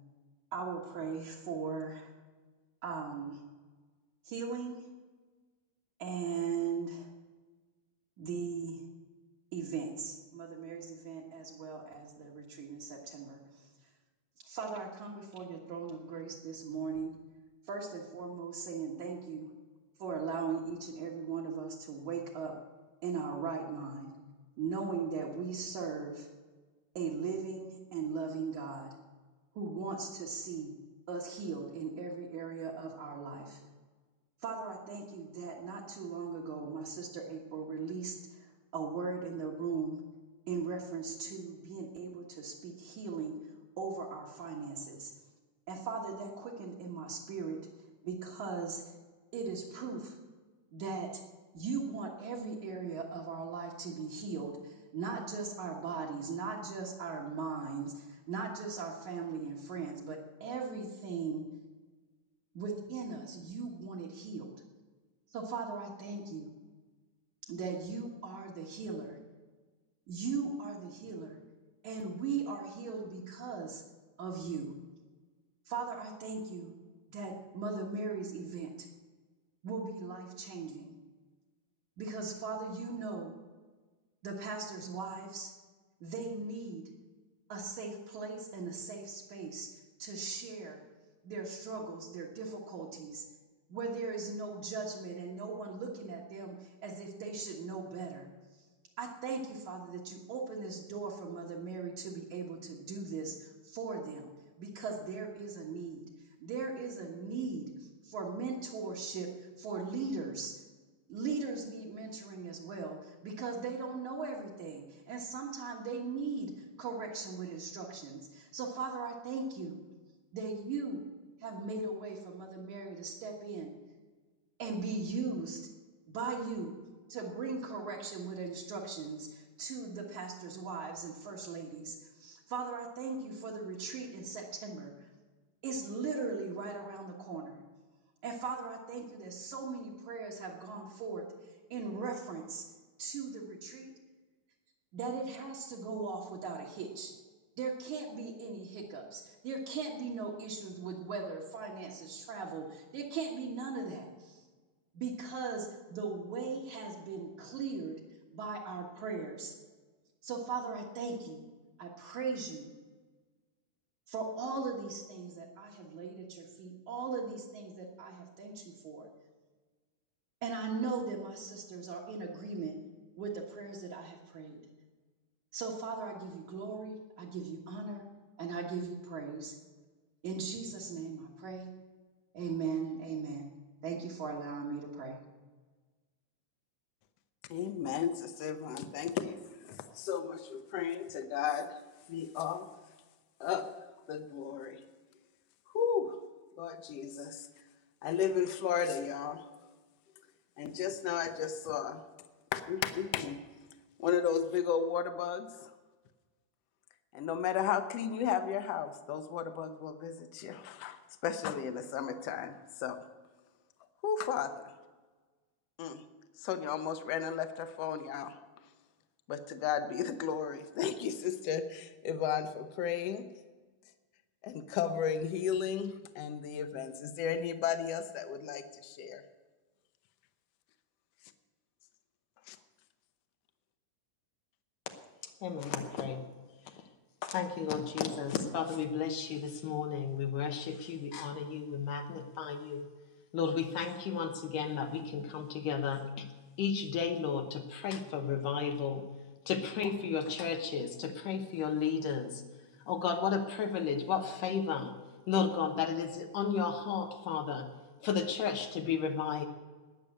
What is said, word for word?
I will pray for um, healing and the events, Mother Mary's event, as well as the retreat in September. Father, I come before your throne of grace this morning, first and foremost saying thank you for allowing each and every one of us to wake up in our right mind, knowing that we serve a living and loving God who wants to see us healed in every area of our life. Father, I thank you that not too long ago, my sister April released a word in the room in reference to being able to speak healing over our finances. And Father, that quickened in my spirit because it is proof that you want every area of our life to be healed, not just our bodies, not just our minds, not just our family and friends, but everything within us, you want it healed. So Father, I thank you that you are the healer. You are the healer, and we are healed because of you. Father, I thank you that Mother Mary's event will be life changing because Father, you know the pastor's wives, they need a safe place and a safe space to share their struggles, their difficulties, where there is no judgment and no one looking at them as if they should know better. I thank you, Father, that you open this door for Mother Mary to be able to do this for them because there is a need. There is a need for mentorship for leaders. Leaders need mentoring as well because they don't know everything. And sometimes they need correction with instructions. So, Father, I thank you that you have made a way for Mother Mary to step in and be used by you to bring correction with instructions to the pastor's wives and first ladies. Father, I thank you for the retreat in September. It's literally right around the corner. And Father, I thank you that so many prayers have gone forth in reference to the retreat that it has to go off without a hitch. There can't be any hiccups. There can't be no issues with weather, finances, travel. There can't be none of that because the way has been cleared by our prayers. So Father, I thank you. I praise you for all of these things that I have laid at your feet, all of these things that I have thanked you for. And I know that my sisters are in agreement with the prayers that I have prayed. So, Father, I give you glory, I give you honor, and I give you praise. In Jesus' name I pray. Amen and amen. Thank you for allowing me to pray. Amen, Sister Yvonne. Thank you so much for praying. To God be all of the glory. Whew, Lord Jesus. I live in Florida, y'all. And just now I just saw one of those big old water bugs. And no matter how clean you have your house, those water bugs will visit you, especially in the summertime. So, who, Father? Mm. Sonia almost ran and left her phone, y'all. But to God be the glory. Thank you, Sister Yvonne, for praying and covering healing and the events. Is there anybody else that would like to share? Amen, I pray. Thank you, Lord Jesus. Father, we bless you this morning. We worship you, we honor you, we magnify you. Lord, we thank you once again that we can come together each day, Lord, to pray for revival, to pray for your churches, to pray for your leaders. Oh God, what a privilege, what favor, Lord God, that it is on your heart, Father, for the church to be revived.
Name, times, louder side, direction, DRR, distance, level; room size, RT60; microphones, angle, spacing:
voice 1, 0.5-2.1 2.8-3.4 4.2-4.8 6.0-7.1 8.2-8.8 9.5-13.4 14.5-17.1 17.7-19.5 20.0-22.5 23.0-24.1 24.6-26.3 27.0-28.9 29.5-30.7 31.1-33.6 34.4-38.5 38.7-40.0 40.5-43.4 43.8-45.1 45.7-47.6 48.0-48.9 49.3-50.2 50.7-51.2 51.5-61.4 62.5-64.5 65.3-66.5 67.5-69.2 70.1-71.4 71.8-73.8 74.2-74.7 75.7-76.7 77.1-78.9 79.6-81.0 82.0-83.3 84.2-85.5 86.0-86.8 87.5-89.7 90.0-90.8 91.2-93.2 93.7-98.3 99.0-104.3 104.6-106.1 106.4-110.5 111.1-116.5 116.8-119.8 120.3-121.0 121.4-123.7 124.6-125.6 126.1-126.7 127.1-134.9 135.6-137.6 138.2-141.2 141.7-142.6 143.0-143.9 144.9-147.1 147.6-154.4 154.9-158.0 158.3-159.5 160.2-161.5 161.8-162.7 164.1-169.1 170.4-172.7 173.2-174.6 175.5-178.1 178.4-179.5 180.2-181.7 182.3-183.5 183.8-185.2, right 4 dB, 65° right, -3 dB, 2.9 m, -39 dB
voice 2, 187.5-191.8 192.1-192.7 193.4-193.7 194.1-194.8 195.7-196.1 196.6-197.5 198.0-199.4 200.6-202.0 202.5-203.4 204.0-205.7 207.1-213.0 214.0-214.5 215.8-216.0 216.4-218.3 219.3-223.3 224.4-229.2 232.5-232.6, left 8 dB, 70° left, 9 dB, 1.6 m, -34 dB
voice 3, 235.4-236.3 237.2-242.8 243.3-246.3 246.6-249.1 249.5-252.4 252.9-254.9 255.3-257.7 258.0-259.5, left 7 dB, 85° left, 5 dB, 2.6 m, -33 dB
19.0 x 6.7 x 8.6 m, 1.3 s
omnidirectional pair, 3.6 m